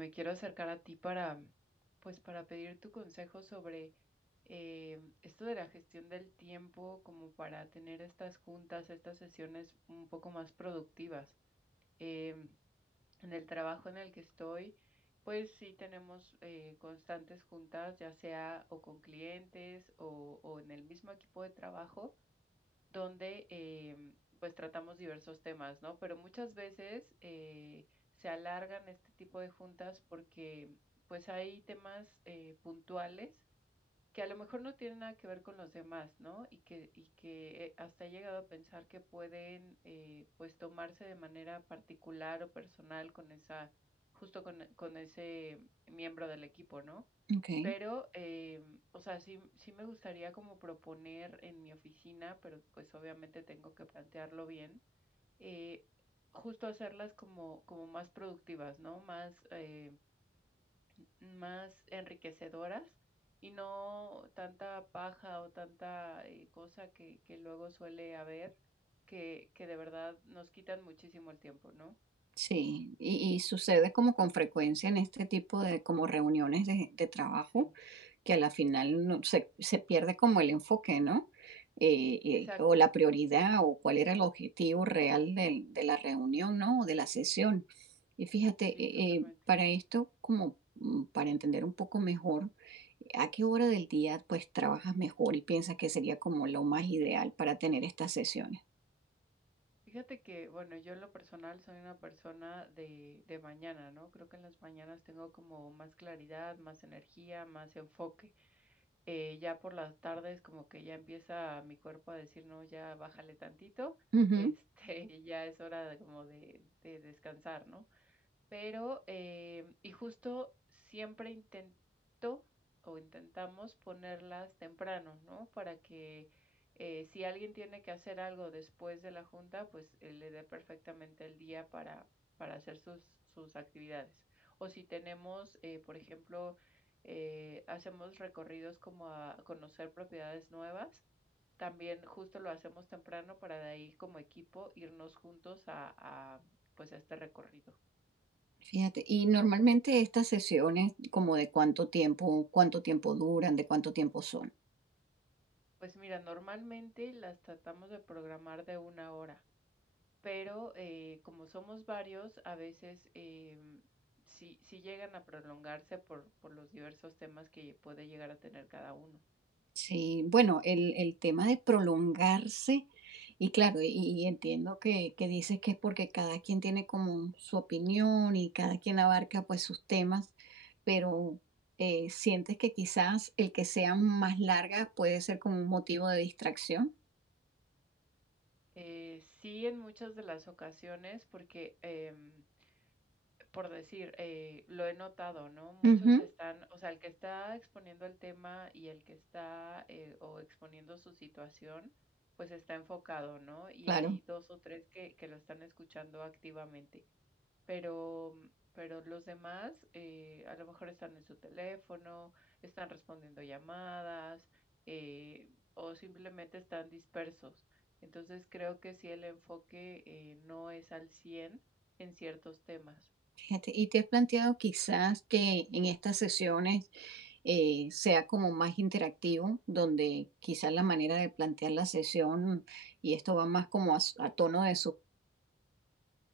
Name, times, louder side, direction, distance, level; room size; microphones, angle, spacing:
voice 1, 0.0-1.5 2.0-3.9 4.5-11.3 12.0-12.6 13.2-14.7 15.3-22.1 22.9-24.1 24.4-27.8 28.2-30.8 31.1-33.3 34.1-43.7 44.1-47.0 47.6-54.8 55.4-55.8 56.3-60.0 61.2-62.9 63.4-68.5 69.1-71.9 77.5-77.7 82.3-82.8 88.7-89.4 99.9-108.8 109.1-113.9 114.4-118.2 118.5-121.7 122.2-122.4 122.8-126.5 126.8-132.1 132.4-133.0 133.4-140.9 141.6-147.6 155.8-159.4 160.2-163.8 164.3-169.2 188.8-192.7 193.5-201.9 202.4-207.0 207.7-214.4 214.9-215.5 215.8-217.6 218.0-221.6 222.0-223.1, equal, 10° right, 0.6 m, -48 dB
voice 2, 47.3-47.7 72.4-87.6 88.2-90.5 90.8-92.9 93.1-98.6 114.1-114.5 148.7-154.5 169.8-180.2 180.5-181.4 181.8-186.9 195.8-196.3 203.9-204.2 223.4-234.9, right 5 dB, 60° right, 0.4 m, -31 dB
4.8 x 3.7 x 2.3 m
head